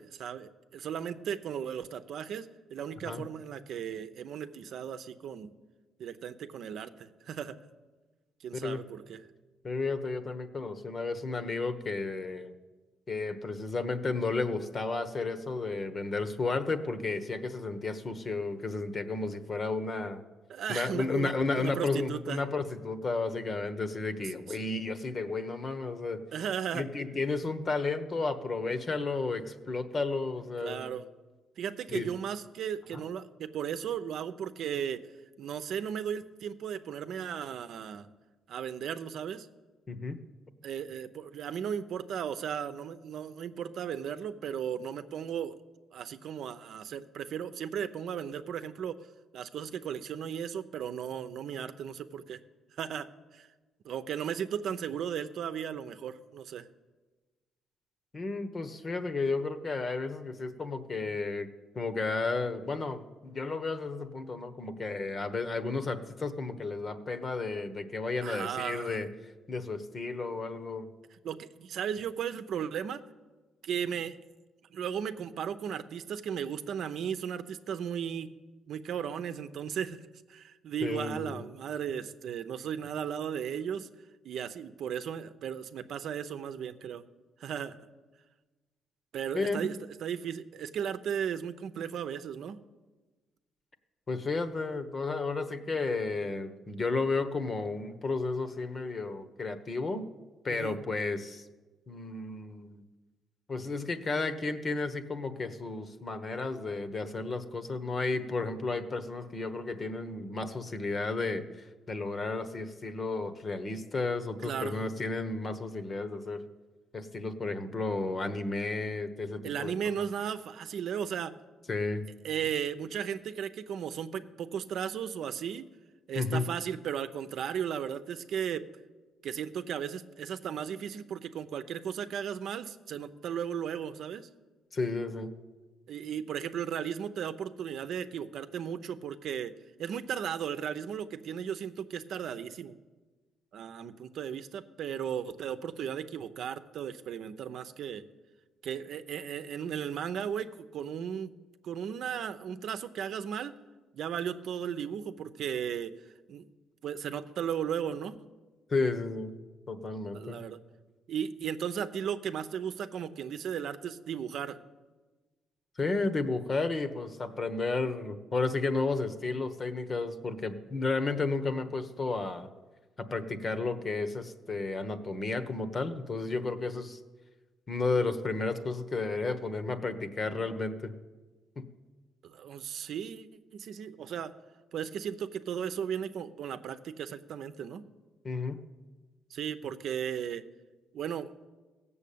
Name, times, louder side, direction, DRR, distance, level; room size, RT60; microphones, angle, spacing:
voice 1, 0.0-5.5 6.0-7.6 8.4-9.2 20.5-22.4 26.3-26.8 30.6-31.1 31.6-35.0 35.4-38.1 38.5-39.5 40.6-45.6 45.9-49.0 49.3-52.4 52.8-53.5 53.8-56.7 68.2-69.0 71.2-73.0 73.6-74.2 74.7-78.3 78.7-80.0 80.3-83.9 84.2-87.0 87.4-87.8 89.1-89.8 90.0-92.6 100.5-100.8 114.4-114.8 119.4-121.3 122.2-125.7 126.1-128.6 129.2-134.3 135.9-139.5 139.8-142.8 143.5-148.0 148.6-151.3 151.6-153.5 153.9-155.9 156.3-156.5 156.8-158.2 160.1-160.6 161.1-164.6 182.2-183.3 183.5-184.3 184.7-187.8 189.3-190.4 190.9-191.3, right 8 dB, 70° right, 10 dB, 0.7 m, -36 dB
voice 2, 9.6-12.5 13.1-20.2 20.7-26.2 26.7-30.9 31.9-32.1 32.9-33.1 39.9-40.2 58.1-61.5 61.7-69.1 69.5-70.9 80.8-81.4 89.3-89.7 94.1-100.0 100.4-101.5 101.9-102.8 103.5-116.5 116.9-119.7 121.7-122.0 126.1-126.5 134.7-135.3 158.7-159.4 159.7-160.4 165.8-172.5 173.0-177.0 177.7-180.9 181.6-181.7 188.2-188.6, left 3 dB, 40° left, 11 dB, 1.2 m, -32 dB
16.0 x 7.2 x 8.5 m, 1.3 s
cardioid pair, 90°, 0 cm